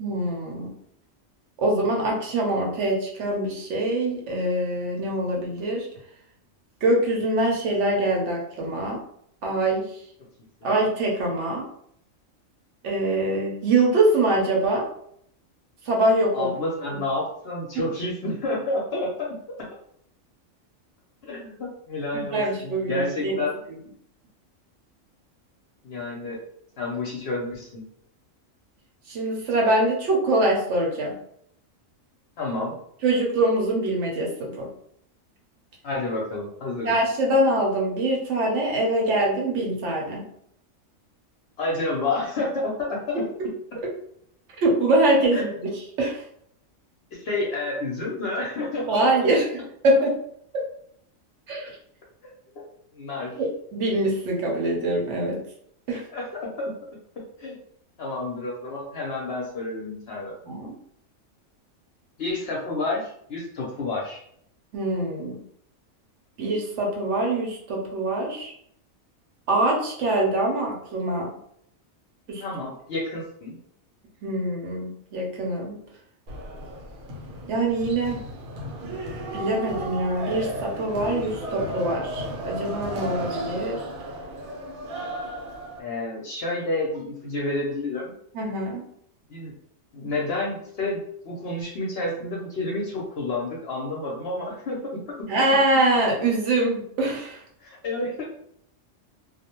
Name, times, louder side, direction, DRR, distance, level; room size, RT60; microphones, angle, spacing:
voice 1, 0.0-0.7 1.6-5.9 6.8-9.0 9.4-9.9 10.6-11.6 12.8-14.9 15.8-16.5 22.1-23.5 29.1-31.1 33.0-34.7 36.8-40.2 44.6-45.7 46.0-46.2 48.9-49.5 49.8-50.2 50.5-50.6 51.5-51.7 53.3-53.5 53.7-55.4 55.9-56.0 60.4-60.7 64.7-65.4 66.4-68.5 69.5-71.3 72.3-72.4 74.2-75.8 77.5-78.2 79.3-83.8 88.3-88.8 95.3-97.4, right 1 dB, 65° right, -1 dB, 0.9 m, -24 dB
voice 2, 16.3-19.4 21.2-23.6 25.8-26.4 26.8-27.8 32.4-32.7 35.8-37.0 41.6-43.2 45.3-45.5 47.1-49.1 52.9-53.4 56.1-56.3 56.6-56.7 57.4-57.6 58.0-60.3 62.2-64.2 72.4-73.6 85.8-88.1 89.3-89.5 89.9-94.8 97.6-98.3, left 2 dB, 60° left, -3 dB, 0.7 m, -29 dB
sound 1, 76.3-85.8, right 1 dB, 85° right, 1.1 m, -34 dB
2.4 x 2.0 x 2.8 m, 0.69 s
omnidirectional pair, 1.4 m